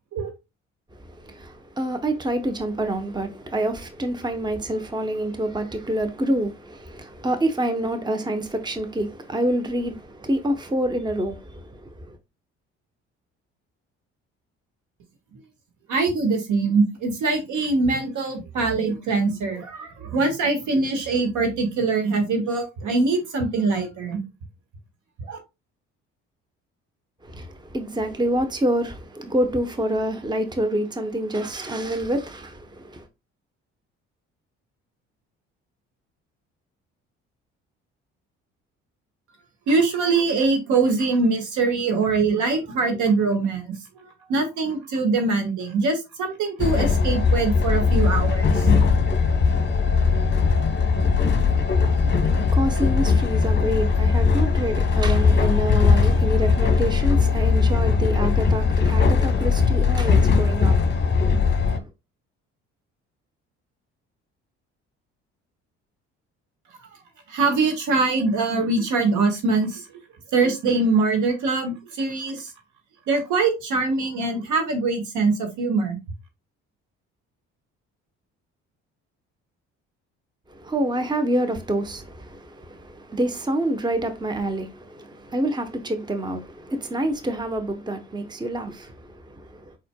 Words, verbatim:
Uh, I try to jump around, but I often find myself falling into a particular groove. Uh, if I am not a science fiction geek, I will read three or four in a row. I do the same. It's like a mental palate cleanser. Once I finish a particular heavy book, I need something lighter. Exactly. What's your go to for a lighter read? Something just unwind with? Usually a cozy mystery or a light-hearted romance. Nothing too demanding, just something to escape with for a few hours. Cozy mysteries are great. I have not read one in a while. Any recommendations? I enjoyed the Agatha, Agatha Christie novels growing up. Have you tried uh, Richard Osman's Thursday Murder Club series? They're quite charming and have a great sense of humor. Oh, I have heard of those. They sound right up my alley. I will have to check them out. It's nice to have a book that makes you laugh.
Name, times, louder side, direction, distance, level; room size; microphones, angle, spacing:
voice 1, 0.9-12.2 27.2-33.1 51.3-61.9 80.5-89.7, right 1 dB, 15° right, 0.9 m, -27 dB
voice 2, 15.9-24.2 25.3-25.4 39.7-43.7 44.3-48.9 67.3-69.8 70.3-72.5 73.1-76.0, right 3 dB, 70° right, 1.6 m, -23 dB
Train, 46.6-61.8, left 5 dB, 35° left, 1.0 m, -19 dB
4.9 x 4.3 x 2.2 m
supercardioid pair, 60°, 31 cm